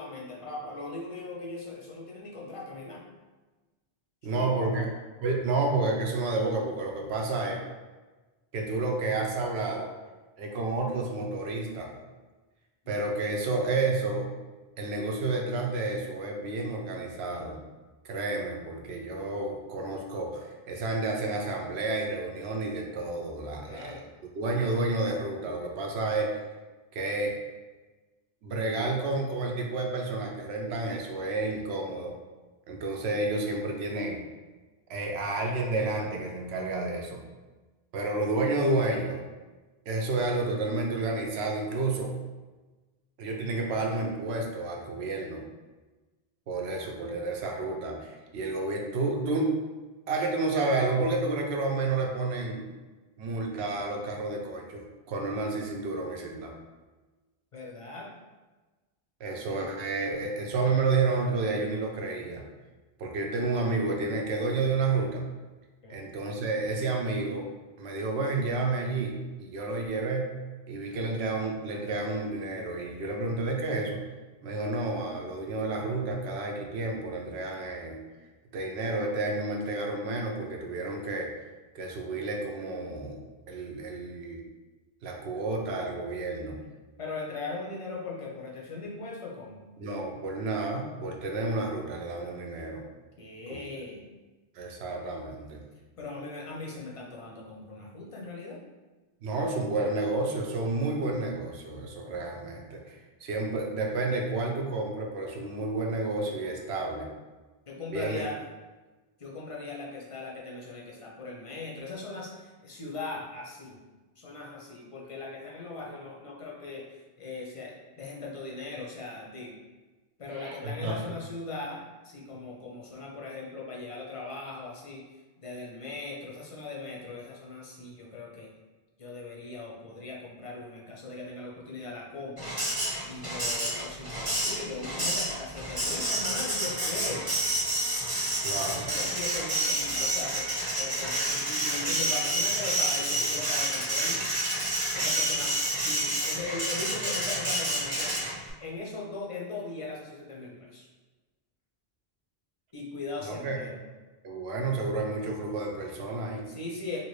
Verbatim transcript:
Para, para lo único que digo que eso, eso no tiene ni contrato ni nada. No, porque, no, porque eso no es de boca, porque lo que pasa es que tú lo que has hablado es con otros motoristas, pero que eso, eso, el negocio detrás de eso es bien organizado, créeme, porque yo conozco, esa gente hace asambleas y reuniones y de todo, la, la, dueño, dueño de ruta, lo que pasa es que bregar con, con el tipo de personas que rentan eso es incómodo, entonces ellos siempre tienen eh, a alguien delante que se encarga de eso. Pero los dueños, dueños, eso es algo totalmente organizado. Incluso ellos tienen que pagar un impuesto al gobierno por eso, por tener esa ruta. Y el gobierno, tú, tú, ¿a qué tú no sabes algo? ¿Por qué tú crees que los menos le ponen multa a los carros de coche cuando no andan sin cinturón y sin nada? ¿Verdad? Eso, eh, eso a mí me lo dijeron otro día, yo ni lo creía. Porque yo tengo un amigo que tiene que es dueño de una ruta. Entonces ese amigo me dijo, bueno, llévame allí. Y yo lo llevé y vi que le entregaban, le entregaban un dinero. Y yo le pregunté, ¿de qué es eso? Me dijo, no, a los dueños de la ruta cada X tiempo le entregan eh, este dinero. Este año me entregaron menos porque tuvieron que, que subirle como el, el- la cuota al gobierno. Pero le entregaron dinero ¿por qué? ¿Por retención de impuestos o cómo? No, por nada, por tener una ruta le dan un dinero. Como- ¿Qué? Exactamente. Pero a mí, me- a mí se me está antojando comprar una ruta en realidad. No, es un buen negocio, es un muy buen negocio, eso realmente. Siempre depende de cuál tú compres, pero es un muy buen negocio y estable. Yo compraría, Bien, yo compraría la que está, la que te mencioné, que está por el metro. Esas zonas, ciudad así, zonas así, porque la que están en los barrios no, no creo que eh, se dejen tanto dinero, o sea, digo. Pero las que están en la zona exacto. ciudad, así como, como zona, por ejemplo, para llegar al trabajo, así, desde el metro, esa zona de metro, esa zona sí, yo creo que yo debería o podría comprar una en caso de que tenga la oportunidad, la compro y por el próximo auxilio. Uno tiene que hasta setecientos semanales, yo creo. Pero Claro. sí, eso es mucho, mucho, o sea, o- o- y- y entonces, la persona que lo paga, yo, yo lo pago con sueldo. Esa persona, y ese, el, el dice que esa, esa persona, que en esos dos, en dos días le hace siete mil pesos. Y cuidado No, que siempre. que bueno, seguro hay mucho flujo de personas ahí. Sí, sí,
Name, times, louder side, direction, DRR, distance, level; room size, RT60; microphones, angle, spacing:
voice 1, 0.0-3.0 4.2-4.9 23.6-24.0 57.5-58.1 65.8-66.0 87.0-89.6 93.2-94.1 96.0-98.6 107.7-108.4 109.2-113.8 114.2-119.6 120.2-125.0 125.4-128.5 129.0-132.5 133.0-137.3 138.8-144.3 144.9-148.2 148.6-150.9 152.7-153.8 156.5-157.0, left 3 dB, 40° left, -2 dB, 0.5 m, -39 dB
voice 2, 4.2-4.9 5.2-7.6 8.5-9.9 10.4-11.9 12.9-14.3 14.8-17.6 18.0-24.0 24.3-26.3 26.9-27.3 28.4-32.2 32.7-34.2 34.9-37.2 37.9-39.2 39.9-42.1 43.2-45.4 46.5-49.6 50.1-52.7 53.2-56.5 59.2-62.4 63.0-65.2 65.9-67.5 67.8-70.4 70.7-74.0 74.4-78.0 78.5-81.3 81.7-83.2 83.5-84.4 85.0-86.6 89.8-92.8 93.5-93.6 94.6-95.6 99.2-107.1 107.9-108.2 120.3-121.0 138.4-138.9 153.2-153.6 154.2-156.5, right 3 dB, 80° right, 1 dB, 0.9 m, -30 dB
Printer, 132.4-148.5, right 1 dB, 25° right, 0.8 m, -29 dB
2.8 x 2.7 x 3.0 m, 1.2 s
omnidirectional pair, 1.1 m